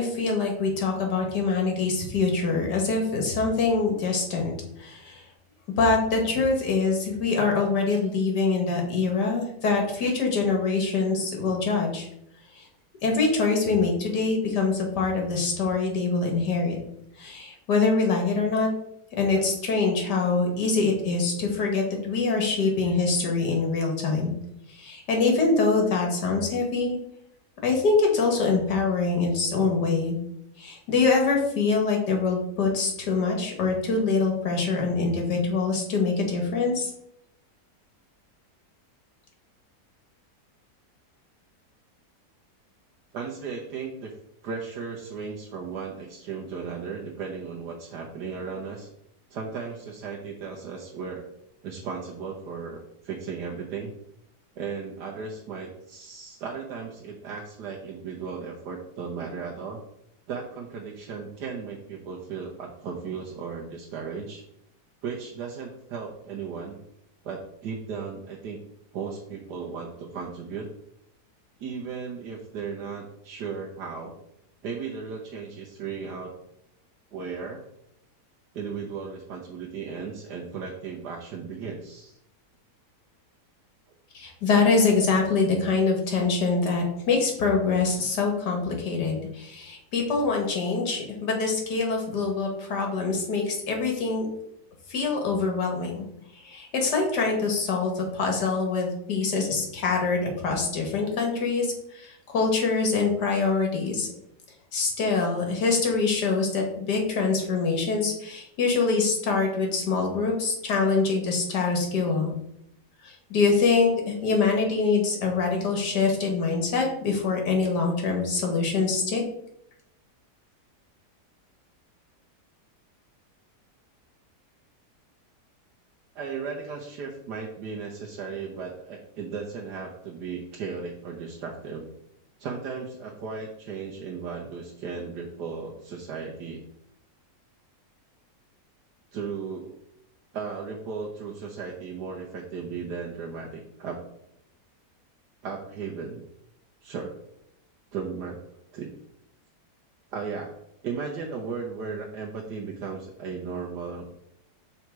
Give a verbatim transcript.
I feel like we talk about humanity's future as if it's something distant. But the truth is, we are already living in the era that future generations will judge. Every choice we make today becomes a part of the story they will inherit, whether we like it or not. And it's strange how easy it is to forget that we are shaping history in real time. And even though that sounds heavy, I think it's also empowering in its own way. Do you ever feel like the world puts too much or too little pressure on individuals to make a difference? Honestly, I think the pressure swings from one extreme to another depending on what's happening around us. Sometimes society tells us we're responsible for fixing everything, and others might, s- other times it acts like individual effort don't matter at all. That contradiction can make people feel uh, confused or discouraged, which doesn't help anyone. But deep down, I think most people want to contribute even if they're not sure how. Maybe the real change is figuring out where individual responsibility ends and collective action begins. That is exactly the kind of tension that makes progress so complicated. People want change, but the scale of global problems makes everything feel overwhelming. It's like trying to solve a puzzle with pieces scattered across different countries, cultures, and priorities. Still, history shows that big transformations usually start with small groups challenging the status quo. Do you think humanity needs a radical shift in mindset before any long term solutions stick? A radical shift might be necessary, but uh, it doesn't have to be chaotic or destructive. Sometimes a quiet change in values can ripple society through uh, ripple through society more effectively than dramatic up, upheaval. Sure, dramatic. Oh yeah. Imagine a world where empathy becomes a normal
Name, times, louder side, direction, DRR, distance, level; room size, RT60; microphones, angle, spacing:
voice 1, 0.0-4.5 4.8-5.2 5.8-12.1 12.5-12.7 13.0-16.8 17.2-18.7 19.2-24.3 24.7-27.0 27.6-30.2 30.6-36.9 84.1-94.3 94.9-96.0 96.4-104.1 104.7-112.3 113.0-119.2, left 4 dB, 80° left, 1 dB, 2.0 m, -24 dB
voice 2, 43.1-44.1 44.4-48.9 49.3-51.2 51.6-53.9 54.5-59.8 60.3-64.4 65.0-66.8 67.2-68.6 68.9-70.7 71.6-74.1 74.6-76.3 77.1-77.6 78.5-82.2 126.1-131.9 132.4-136.6 139.1-139.8 140.3-144.0 145.4-146.2 146.8-147.1 147.9-148.4 148.7-148.9 150.1-150.5 150.8-154.1, right 5 dB, 80° right, -2 dB, 1.4 m, -36 dB
6.0 x 4.2 x 4.6 m, 0.77 s
omnidirectional pair, 1.8 m